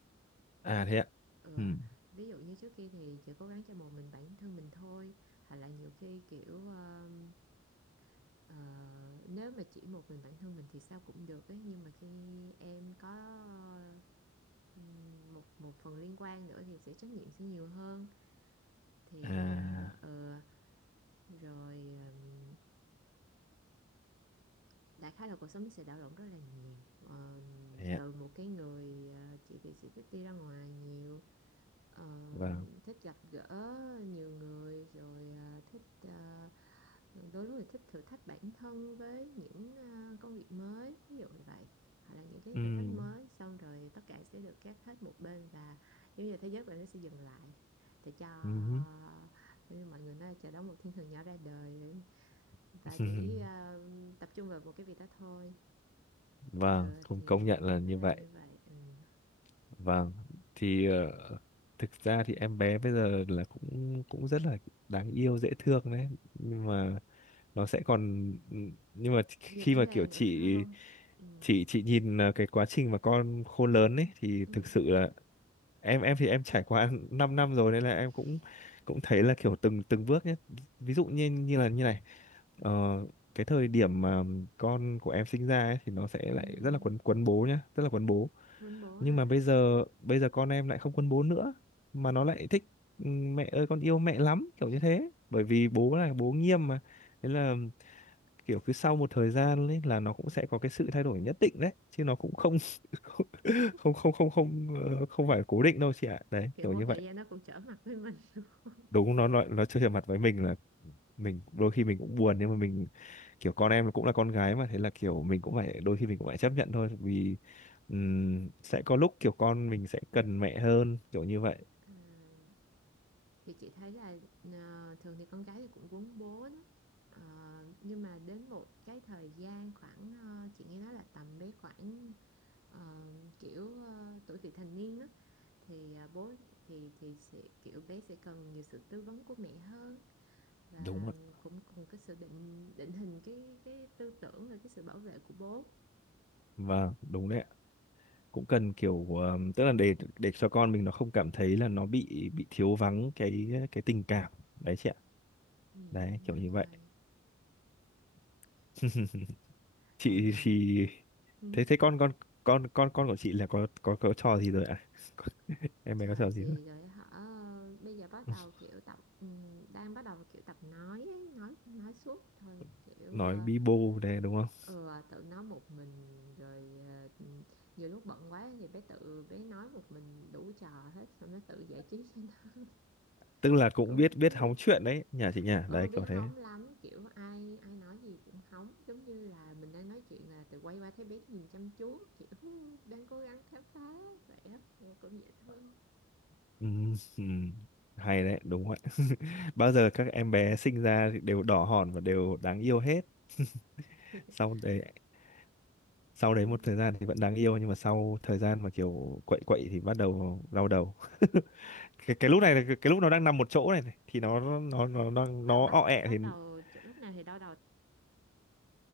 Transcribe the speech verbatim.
À, thế ạ? Ờ, Ừm. ví dụ như trước kia thì chỉ cố gắng cho một mình bản thân mình thôi, hoặc là nhiều khi, kiểu, ơ, ờ, nếu mà chỉ một mình bản thân mình thì sao cũng được ấy, nhưng mà khi em có, ừm, một một phần liên quan nữa thì sẽ trách nhiệm sẽ nhiều hơn. Thì, À. ờ, ờ, rồi, ờm, đại khái là cuộc sống sẽ đảo lộn rất là nhiều. Ờ, Thế ạ? từ một cái người, ờ, chị thì chị thích đi ra ngoài nhiều, ờ, Vâng. thích gặp gỡ nhiều người, rồi, ờ, thích, ờ, đôi lúc thì thích thử thách bản thân với những, ơ, công việc mới, ví dụ như vậy, hoặc là những cái thử thách Ừm. mới, xong rồi tất cả sẽ được gác hết một bên và giống như thế giới của em nó sẽ dừng lại để cho, Ừm hứm. như mọi người nói, chờ đón một thiên thần nhỏ ra đời và chỉ, ơ, tập trung vào một cái việc đó thôi. Vâng, Ờ, công thì công nhận là như nó là vậy. như vậy, ừm. Vâng, thì, ờ, thực ra thì em bé bây giờ là cũng cũng rất là đáng yêu, dễ thương đấy, nhưng mà nó sẽ còn ừm, nhưng mà Nhiều khi mà, kiểu, thêm, phải chị hông? Ừm. chị chị nhìn, ờ, cái quá trình mà con khôn lớn ấy, thì thực Ừm. sự là em em thì em trải qua 5 năm rồi nên là em cũng cũng thấy là, kiểu, từng từng bước nhá. Ví dụ như như là như này, ờ, cái thời điểm mà con của em sinh ra ấy thì nó sẽ lại rất là Ừm. quấn quấn bố nhá, rất là quấn bố. Quấn bố Nhưng mà hả? bây giờ bây giờ con em lại không quấn bố nữa, mà nó lại thích ừm, mẹ ơi con yêu mẹ lắm, kiểu như thế. Bởi vì bố là bố nghiêm mà. Thế là kiểu cứ sau một thời gian ấy là nó cũng sẽ có cái sự thay đổi nhất định đấy, chứ nó cũng không không không không không không, ờ, không phải cố định đâu chị ạ. Đấy, Kiểu kiểu một như vậy. thời gian nó cũng trở mặt với mình, đúng hông? Đúng, nó nó nó chơi trở mặt với mình là mình đôi khi mình cũng buồn, nhưng mà mình kiểu con em cũng là con gái mà, thế là kiểu mình cũng phải đôi khi mình cũng phải chấp nhận thôi, vì ừm, sẽ có lúc kiểu con mình sẽ cần mẹ hơn, kiểu như vậy. À, thì chị thấy là, ờ, thường thì con gái thì cũng quấn bố đó, ờ, nhưng mà đến một cái thời gian khoảng, ơ, chị nghe nói là tầm đến khoảng, ờ, kiểu, ơ, tuổi vị thành niên á, thì, à, bố thì thì sẽ kiểu, bé sẽ cần nhiều sự tư vấn của mẹ hơn. Đúng Và ạ. cũng cùng cái sự định định hình cái cái tư tưởng và cái sự bảo vệ của bố. Vâng, đúng đấy ạ. Cũng cần kiểu ờm, tức là để để cho con mình nó không cảm thấy là nó bị bị thiếu vắng cái cái tình cảm đấy chị ạ. Đấy, Ừm, kiểu như vậy. OK. Chị Ừm. thì Ừm. thế thế con con con con con của chị là có có có trò gì rồi ạ? Em bé có trò Trò gì rồi? gì rồi hả? Bây giờ bắt đầu, kiểu, tập ừm, đang bắt đầu, kiểu, tập nói ấy, nói nói suốt thôi, kiểu, Nói ơ, bí bô đây đúng không? ừ, tự nói một mình rồi, ờ, nhiều lúc bận quá thì bé tự bé nói một mình đủ trò hết, xong nó tự giải trí cho nó. Tức là cũng Cũng biết biết hóng chuyện đấy, nhà chị nhà ừ, đấy biết kiểu thế. hóng lắm, kiểu, ai ai nói gì cũng hóng, giống như là mình đang nói chuyện là tự quay qua thấy bé nhìn chăm chú, kiểu, đang cố gắng khám phá vậy á, nghe cũng dễ thương. Ừm, ừm, hay đấy, đúng vậy. Bao giờ các em bé sinh ra thì đều đỏ hòn và đều đáng yêu hết. Sau đấy sau đấy một Ừm. thời gian thì vẫn đáng yêu, nhưng mà sau thời gian mà kiểu quậy quậy thì bắt đầu đau đầu. cái cái lúc này là cái, cái lúc nó đang nằm một chỗ này, này thì nó nó nó nó nó, À, nó bắt ọ ẹ thì bắt đầu lúc nào thì đau đầu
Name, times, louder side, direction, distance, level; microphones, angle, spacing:
voice 1, 0.6-1.1 1.6-1.8 19.2-19.9 27.8-28.0 32.3-32.7 42.5-43.0 48.4-48.9 53.0-53.3 56.5-58.2 59.8-61.4 61.8-64.6 64.9-67.0 67.6-70.6 71.4-75.1 75.8-82.2 82.6-88.6 89.0-91.5 91.9-92.6 93.0-98.0 98.5-102.8 103.0-107.0 108.9-110.6 110.8-110.9 111.2-121.6 140.8-141.1 146.6-147.4 148.3-154.3 154.6-154.9 155.9-156.7 158.8-159.3 160.0-161.0 161.6-162.1 162.4-166.6 173.1-174.5 183.4-186.2 196.6-197.6 198.0-203.0 203.4-203.5 204.0-204.1 204.4-204.9 206.2-216.3, left 2 dB, 40° left, 1.5 m, -30 dB
voice 2, 1.4-7.4 8.0-8.2 8.5-14.1 14.8-18.5 19.1-20.8 21.3-22.6 25.0-31.6 31.9-41.7 42.0-55.6 56.8-59.1 69.5-70.8 71.2-71.6 74.5-74.8 78.1-78.5 86.3-87.0 88.6-89.3 94.7-94.8 106.6-108.9 121.9-122.6 123.5-126.7 127.1-145.8 155.7-156.9 159.8-160.7 161.4-161.7 166.0-173.6 174.7-182.8 183.3-183.6 183.9-184.6 185.2-195.8 204.1-204.7 206.4-206.7 212.0-212.1 215.4-217.6, right 1 dB, 70° right, 5.2 m, -49 dB
head